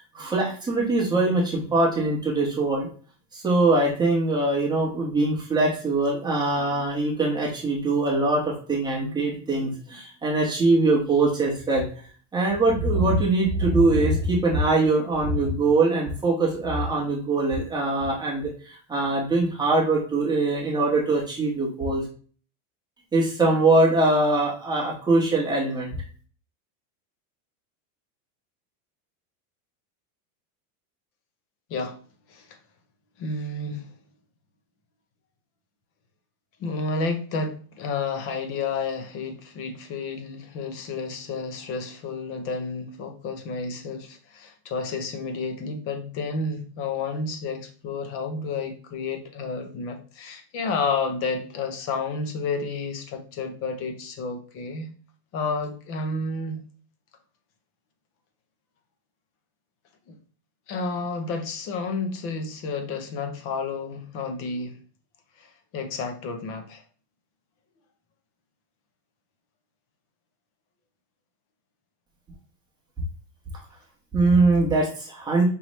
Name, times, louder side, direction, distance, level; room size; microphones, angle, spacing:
voice 1, 0.1-2.9 3.3-11.9 12.3-22.0 23.1-25.9 74.1-75.5, right 2 dB, 10° right, 1.0 m, -22 dB
voice 2, 33.2-33.9 36.6-54.9 55.3-56.6 60.1-60.2 60.7-64.8 65.4-66.8, left 4 dB, 30° left, 0.6 m, -31 dB
5.3 x 2.9 x 3.1 m
supercardioid pair, 165°, 48 cm